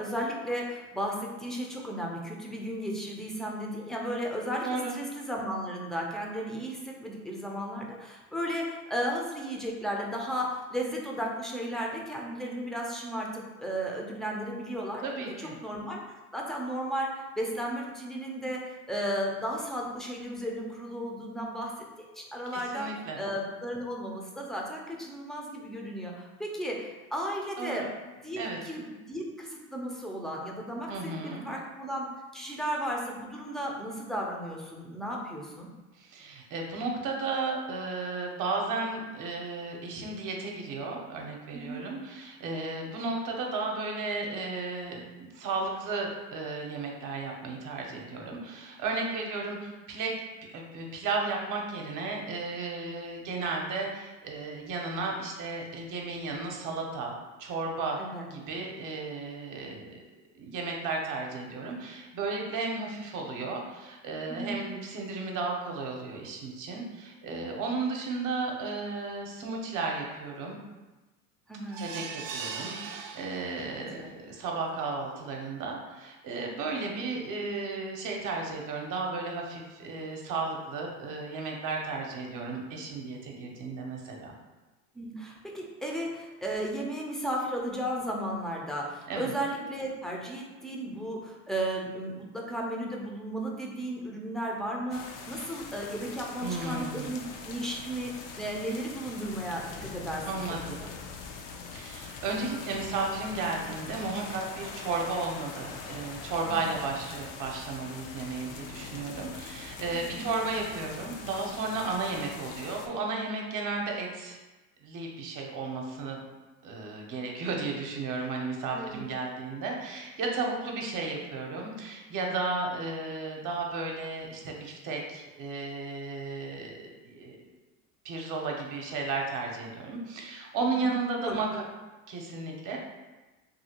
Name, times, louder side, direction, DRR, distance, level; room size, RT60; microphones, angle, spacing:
voice 1, 0.0-21.7 22.0-22.9 23.2-27.9 28.2-32.1 32.3-35.7 41.5-41.9 58.0-58.3 64.3-64.7 71.5-71.9 73.8-74.1 76.9-77.1 84.9-100.9 106.4-106.7 110.1-110.2 118.7-119.1 130.8-130.9 131.2-131.6, equal, ahead, -2 dB, 0.5 m, -34 dB
voice 2, 4.6-4.9 15.0-15.5 22.5-23.2 27.6-27.9 28.4-28.6 30.9-31.5 36.0-50.2 50.5-58.0 58.3-60.0 60.4-70.6 71.8-84.3 89.1-89.3 96.4-97.1 100.2-100.8 101.7-114.4 114.8-116.2 116.6-127.4 128.0-131.6 132.1-132.8, right 3 dB, 50° right, 0 dB, 0.8 m, -34 dB
sound 1, 71.7-74.0 74.4-74.5 74.9-75.0, right 5 dB, 80° right, 0.5 m, -40 dB
sound 2, 94.9-112.9, left 5 dB, 55° left, 0.5 m, -43 dB
2.8 x 2.7 x 2.8 m, 1.1 s
hypercardioid pair, 80°, 40 cm